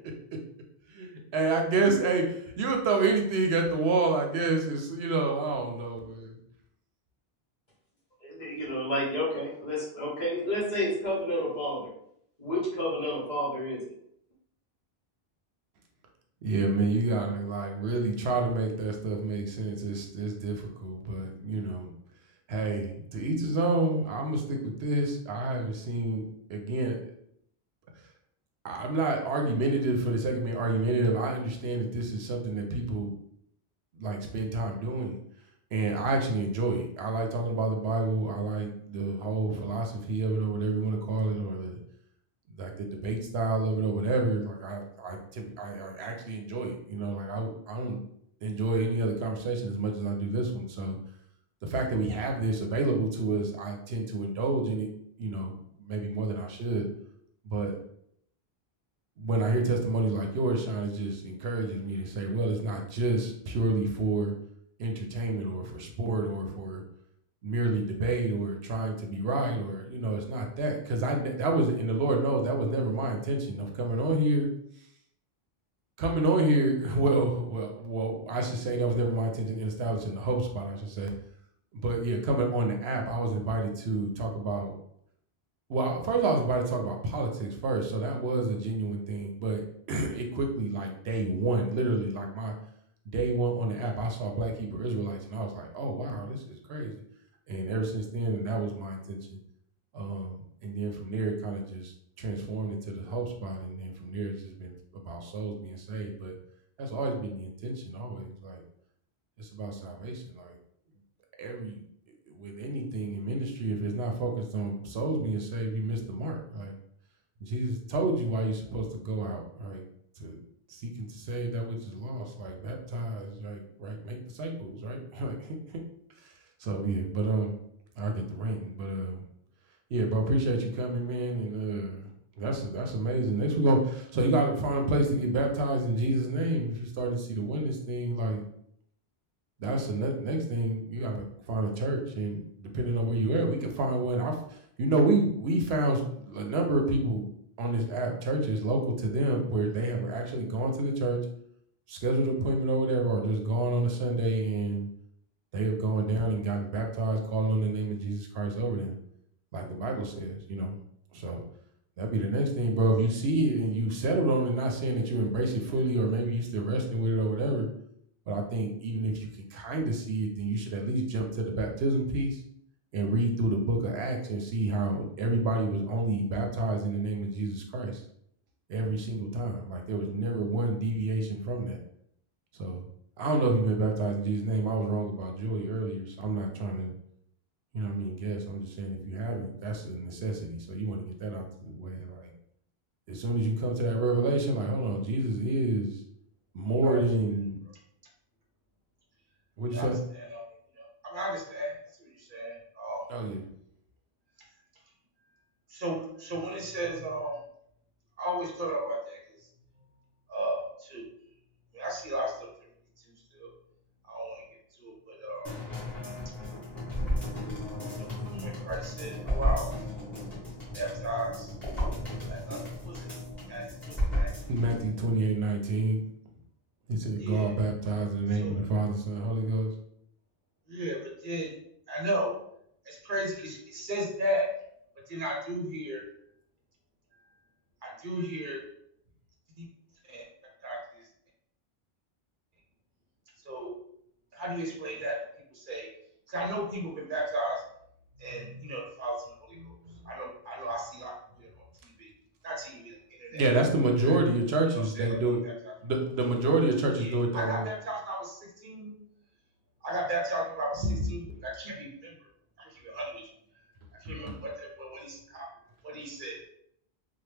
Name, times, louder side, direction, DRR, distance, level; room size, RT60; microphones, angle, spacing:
voice 1, 0.9-6.4 16.4-21.9 22.5-27.0 28.6-33.1 33.9-35.2 35.7-41.8 42.6-48.0 48.4-51.0 51.6-54.9 55.2-55.5 55.8-56.9 57.5-57.8 59.2-64.3 64.8-66.8 67.4-74.5 76.0-81.1 81.8-84.7 85.7-89.6 89.9-92.5 93.1-97.0 97.5-99.4 99.9-101.9 102.2-104.7 105.1-106.3 106.8-108.6 109.4-110.6 111.4-111.8 112.3-116.7 117.4-119.8 120.2-120.4 120.7-125.6 126.6-127.5 128.0-129.2 129.9-132.0 132.4-138.4 139.6-144.3 144.8-147.2 147.6-151.2 151.9-154.9 155.5-159.0 159.5-160.8 161.1-161.4 162.0-167.7 168.3-172.4 172.9-178.0 178.7-181.8 182.6-182.8 183.2-186.9 187.7-192.3 193.1-195.9 196.5-197.6 199.6-200.0 203.1-203.4 224.5-226.0 226.9-229.7 249.8-250.0 253.3-255.4 255.8-257.7 260.8-260.9 264.1-264.4, right 2 dB, 85° right, 2 dB, 0.9 m, -29 dB
voice 2, 8.2-11.9 12.4-13.9, equal, 45° left, -6 dB, 1.2 m, -30 dB
voice 3, 196.7-197.0 199.7-200.4 200.8-203.0 205.7-207.4 208.2-209.5 210.3-211.1 211.7-212.5 213.3-213.5 214.1-214.4 214.8-215.5 217.9-219.7 220.7-221.5 222.3-223.1 223.4-224.3 227.2-227.5 228.3-228.6 230.7-231.6 231.9-232.4 232.8-234.5 235.1-236.0 237.8-238.6 239.6-239.7 240.1-240.2 240.6-241.1 243.4-243.8 244.3-245.2 245.5-245.9 246.3-247.6 248.2-249.7 250.0-251.5 251.8-252.1 252.4-253.4 254.0-254.2 254.7-255.2 255.4-255.7 257.0-259.0 259.8-262.1 262.6-263.3 264.0-265.5 265.8-266.5, right 1 dB, 55° right, -1 dB, 0.8 m, -35 dB
sound 1, 215.4-224.9 225.2-225.3, equal, ahead, 1.1 m, -33 dB
2.9 x 2.2 x 3.3 m, 0.69 s
omnidirectional pair, 1.1 m